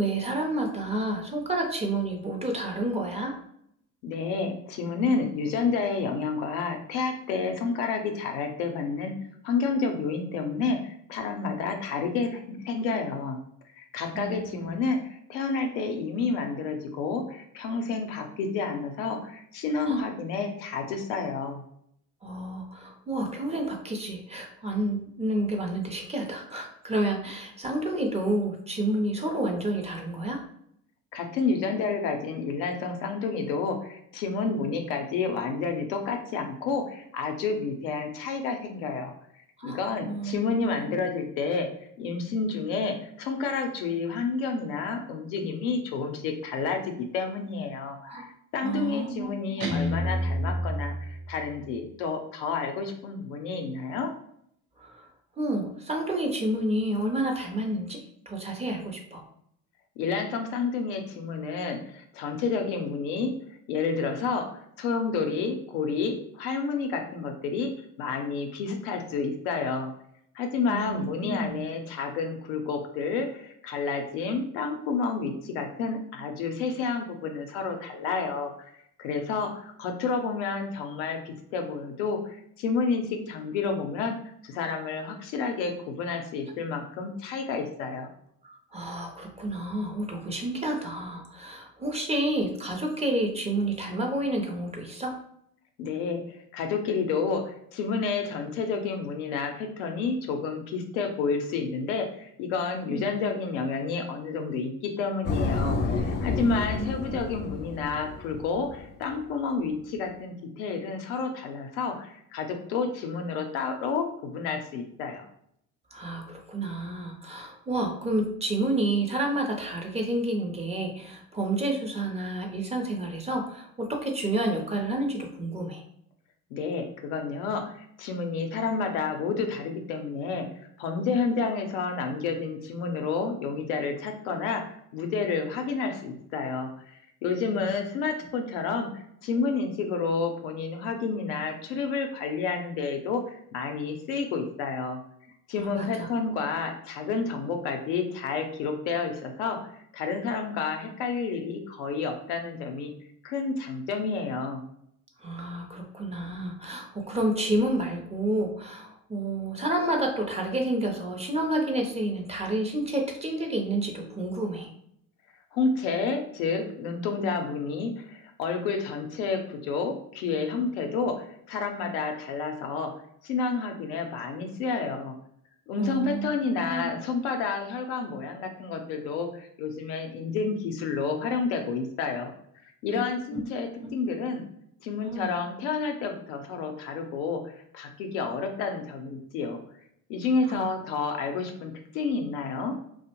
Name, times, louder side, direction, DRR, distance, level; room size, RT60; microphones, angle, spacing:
voice 1, 0.0-3.3 14.1-14.8 19.8-20.0 22.2-30.4 39.6-39.8 40.0-40.9 48.0-48.3 48.6-49.3 49.6-49.7 54.8-55.0 55.4-58.0 58.3-59.2 70.7-71.6 88.4-95.2 102.9-103.0 106.4-106.9 115.9-125.8 137.5-137.7 145.6-146.1 155.2-164.7 175.8-176.3 176.6-176.9 182.9-183.0 183.3-183.4 183.8-183.9 185.0-185.4 190.5-190.7, right 1 dB, 15° right, 2 dB, 0.5 m, -30 dB
voice 2, 4.0-9.1 9.4-13.4 13.8-21.6 31.1-39.1 39.6-41.7 42.0-48.3 48.5-54.1 60.0-63.3 63.7-67.7 68.0-69.9 70.3-78.7 79.0-84.2 84.4-88.1 95.8-115.3 126.5-130.5 130.8-134.6 134.9-145.0 145.5-149.6 149.9-152.9 153.2-154.6 165.5-172.9 173.2-175.2 175.7-182.3 182.8-184.4 184.8-189.6 190.1-192.8, left 4 dB, 85° left, 4 dB, 0.6 m, -30 dB
Guitar, 49.6-51.6, equal, 60° right, 0.7 m, -29 dB
sound 1, 105.2-109.0, left 3 dB, 30° left, 0.4 m, -30 dB
2.5 x 2.1 x 2.8 m, 0.71 s
supercardioid pair, 80°, 37 cm